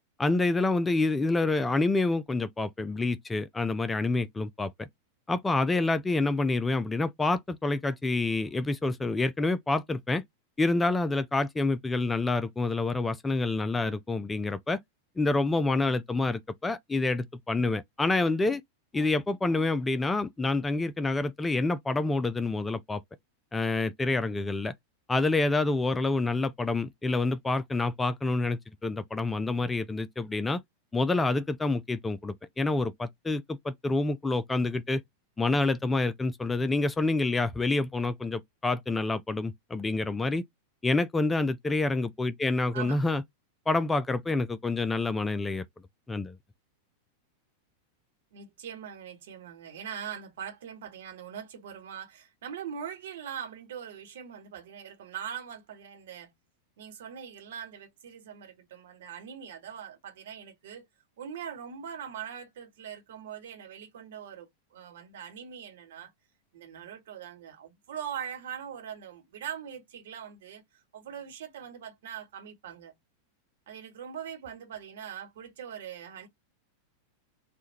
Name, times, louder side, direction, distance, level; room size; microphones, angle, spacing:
voice 1, 0.2-4.9 5.3-10.2 10.6-14.8 15.2-18.6 18.9-23.0 23.5-24.7 25.1-30.6 30.9-35.0 35.4-40.4 40.8-43.2 43.7-45.6 46.1-46.4, left 3 dB, 10° left, 0.3 m, -27 dB
voice 2, 42.7-43.1 48.3-56.3 56.8-60.9 61.2-66.1 66.5-72.9 73.7-76.3, right 8 dB, 60° right, 1.0 m, -42 dB
3.4 x 2.2 x 2.8 m
figure-of-eight pair, 90°, 0 cm